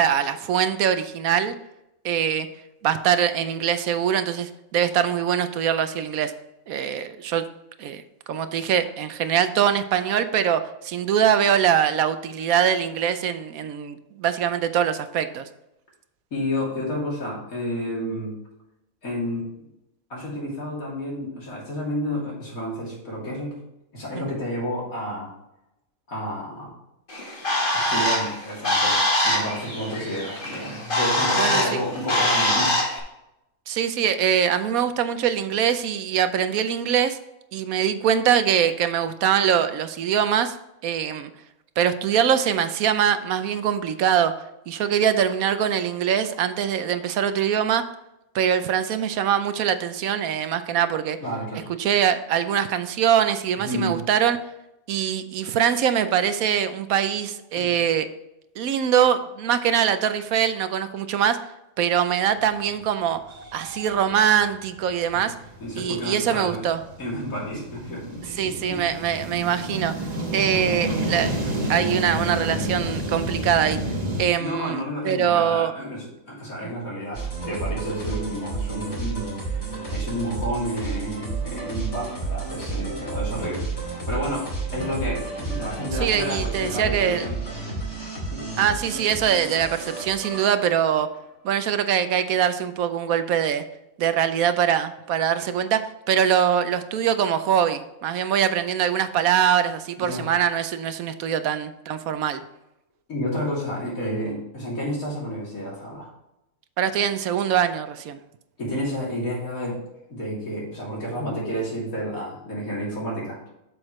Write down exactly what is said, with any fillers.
a la fuente original, eh, va a estar en inglés seguro, entonces debe estar muy bueno estudiarlo así el inglés. Eh, yo, eh, como te dije, en general todo en español, pero sin duda veo la, la utilidad del inglés en, en básicamente todos los aspectos. Y, o- y otra cosa, em, en- has utilizado también, o sea, estás aprendiendo eh, francés, pero ¿qué es lo que, o sea, es lo que te llevó a, a, a estudiar el francés en comparación con otros idiomas? Yo, yo creo que es Bueno, algo sí. un poco lo mismo. Sí, sí, eh, a mí me gusta mucho el inglés y, y aprendí el inglés y me di cuenta que, que me gustaban lo- los idiomas, eh, pero estudiarlo se me hacía ma- más, bien complicado y yo quería terminar con el inglés antes de, de empezar otro idioma, pero el francés me llamaba mucho la atención, eh, más que nada porque Vale, claro. escuché a- algunas canciones y demás y me Ujú. gustaron y, y Francia me parece un país eh, lindo, más que nada la Torre Eiffel, no conozco mucho más, pero me da también como así romántico y demás, Eso es y, porque no y has eso me estado en, gustó. en París, efectivamente. Sí, sí, me, me- me imagino. Eh, la- hay una, una relación complicada ahí. No, hay una Em, relación complicada. pero es- O sea, hay una realidad. Que París es un, vamos, un- es un mojón en, en papa, ¿verdad? Es, eh, es horrible. Pero bueno, es lo que la gente de sí, afuera y te pues, decía piensa que... que Ah, sí, sí, eso de, de la percepción sin duda, pero bueno, yo creo que, que hay que darse un poco un golpe de, de realidad para, para darse cuenta, pero lo, lo estudio como hobby. Más bien voy aprendiendo algunas palabras así por ya. semana, no es, no es un estudio tan, tan formal. Y otra cosa, eh, eh, o sea, ¿en qué año estás en la universidad ahora? Ahora estoy en segundo año recién. ¿Y tienes esa idea ya de, de que, o sea, por qué rama te quieres ir de la, de la ingeniería informática?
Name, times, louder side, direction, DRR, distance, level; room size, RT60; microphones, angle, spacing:
voice 1, 0.0-1.5 2.0-2.5 2.8-6.3 6.7-7.4 7.8-8.0 8.3-15.5 24.1-24.2 31.4-31.8 33.7-37.2 37.5-40.5 40.8-41.3 41.8-44.3 44.7-47.8 48.3-51.2 51.8-54.4 54.9-58.1 58.6-61.4 61.8-63.2 63.5-65.3 65.8-66.8 68.4-69.9 70.3-71.3 71.7-73.8 74.2-75.7 76.6-76.7 86.0-87.3 88.6-91.1 91.4-93.6 94.0-95.8 96.1-102.4 106.8-108.2, right 9 dB, 80° right, 11 dB, 1.1 m, -23 dB
voice 2, 16.3-18.4 19.0-19.7 20.1-23.6 23.9-25.3 26.1-26.7 27.7-32.7 51.2-51.7 53.6-54.0 57.6-57.8 65.1-65.2 65.6-66.7 67.0-68.8 70.4-70.5 74.4-87.4 88.3-88.5 100.0-100.3 103.1-106.1 108.6-109.8 110.1-113.4, equal, 75° left, -4 dB, 3.4 m, -30 dB
Bird, 27.1-33.0, left 1 dB, 35° left, 2.1 m, -23 dB
sound 1, 62.7-62.8 63.2-74.2, right 1 dB, 30° right, 1.2 m, -30 dB
sound 2, 77.1-91.0, right 3 dB, 55° left, 3.2 m, -31 dB
7.8 x 7.3 x 3.1 m, 0.88 s
omnidirectional pair, 1.5 m